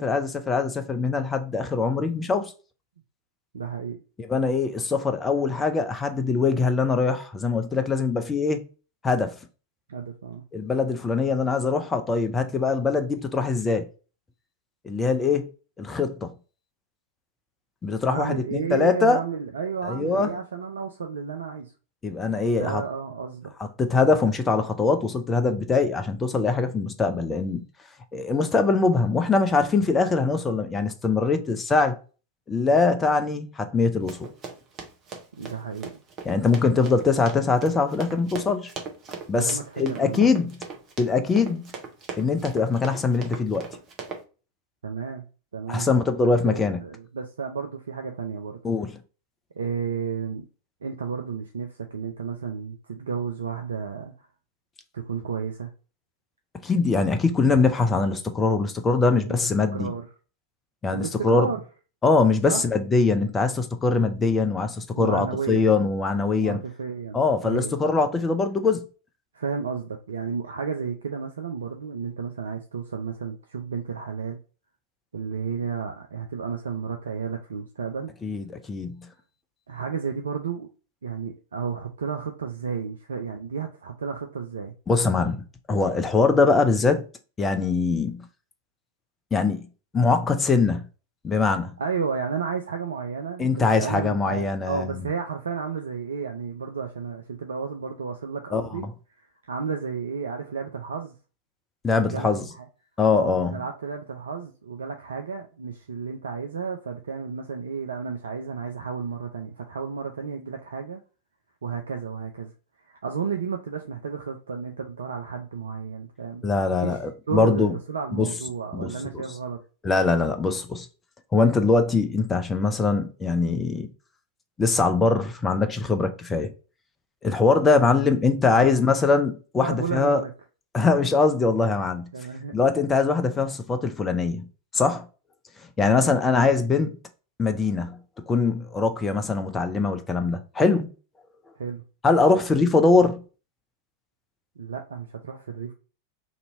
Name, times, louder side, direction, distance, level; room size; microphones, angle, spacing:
voice 1, 0.0-2.5 4.2-8.6 9.0-9.3 10.5-13.9 14.8-15.4 15.8-16.3 17.8-19.2 19.8-20.3 22.0-22.8 23.8-27.6 28.1-32.0 32.5-34.3 36.2-38.7 39.3-40.6 41.0-41.7 42.2-43.7 45.7-46.8 48.6-48.9 56.6-59.9 60.8-61.5 62.0-66.6 67.1-68.8 78.2-79.0 84.9-87.0 87.4-88.3 89.3-89.7 89.9-90.9 91.2-91.7 93.4-95.0 98.5-98.9 101.8-102.5 103.0-103.5 116.4-117.7 118.1-118.3 118.7-119.2 119.8-120.9 121.3-123.9 124.6-126.5 127.2-130.2 130.7-132.1 132.5-134.5 134.7-135.1 135.8-136.9 137.4-138.0 138.3-140.9 142.0-143.2, left 4 dB, 15° left, 0.6 m, -22 dB
voice 2, 3.5-4.0 9.9-10.4 18.1-21.7 22.6-23.5 35.3-36.0 36.8-36.9 39.4-40.3 44.8-45.3 45.5-45.9 46.2-48.6 49.6-50.5 50.8-54.1 54.9-55.7 59.2-59.4 59.7-60.1 60.9-61.6 62.5-62.7 65.0-65.8 66.4-67.7 69.3-74.4 75.1-78.1 79.7-80.7 81.0-84.7 91.8-93.4 93.8-98.9 99.2-101.1 102.0-102.7 103.1-111.0 111.6-112.5 112.9-117.0 117.3-119.6 128.5-128.9 129.6-130.3 132.1-132.6 135.8-136.1 141.6-141.8 144.6-145.7, right 6 dB, 70° right, 0.4 m, -32 dB
Run, 34.1-44.2, right 4 dB, 30° right, 0.8 m, -39 dB
2.8 x 2.6 x 4.2 m
figure-of-eight pair, 90°, 0 cm